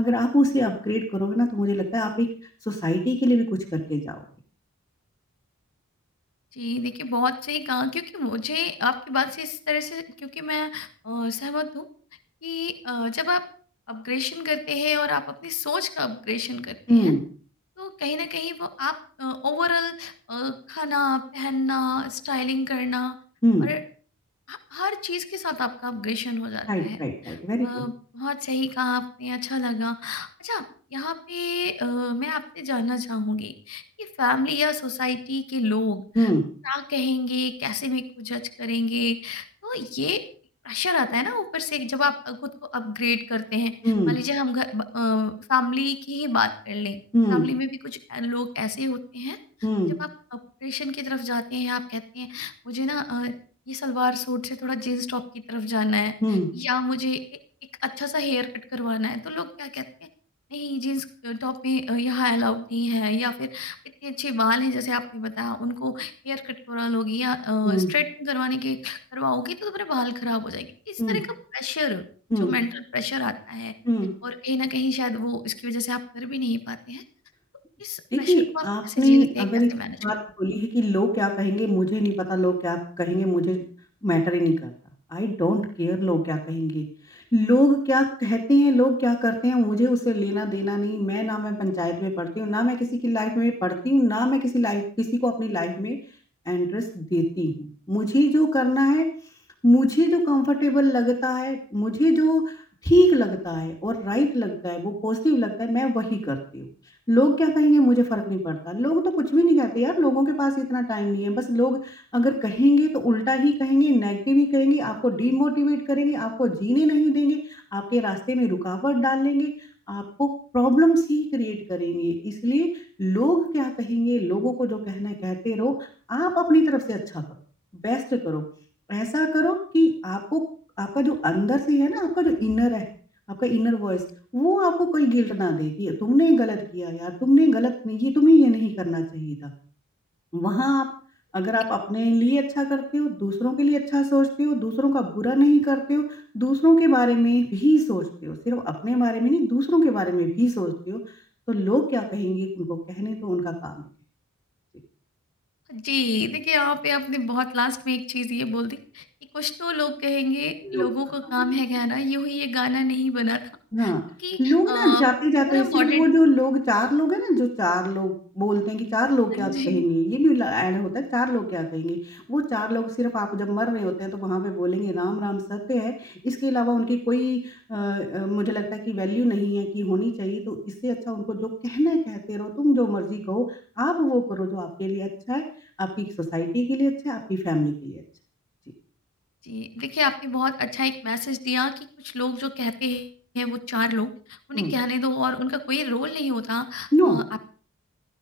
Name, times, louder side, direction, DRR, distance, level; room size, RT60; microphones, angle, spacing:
voice 1, 0.0-2.3 2.6-4.2 16.9-17.2 23.4-23.7 26.7-27.8 36.1-36.4 43.8-44.1 47.1-47.5 49.6-49.9 56.2-56.5 67.6-67.9 71.0-71.2 72.3-72.5 73.8-74.1 78.1-79.7 80.0-83.6 84.0-84.7 85.1-96.0 96.5-99.1 99.6-106.7 107.1-119.5 119.9-127.2 127.8-128.4 128.9-130.4 130.8-132.8 133.4-134.0 134.3-139.5 140.3-140.9 141.3-151.0 151.5-153.7 160.6-160.9 163.7-164.0 164.4-185.4 185.8-186.1 186.3-188.0 194.5-194.7 196.9-197.4, equal, 20° left, 0 dB, 2.4 m, -22 dB
voice 2, 6.6-11.9 12.4-13.5 13.9-17.1 17.8-23.2 23.6-23.8 24.5-27.0 27.2-30.6 30.9-36.3 36.6-40.2 40.6-43.7 44.1-47.0 47.3-49.4 50.0-53.3 53.7-56.1 56.5-57.2 57.8-59.9 60.5-63.8 64.0-71.2 71.5-72.0 72.4-73.7 74.2-77.0 77.8-80.0 155.7-159.0 159.3-163.4 163.8-163.9 164.2-165.0 165.4-166.0 169.3-169.8 189.4-197.2, left 3 dB, 85° left, 10 dB, 1.7 m, -27 dB
16.5 x 14.5 x 5.2 m, 0.41 s
head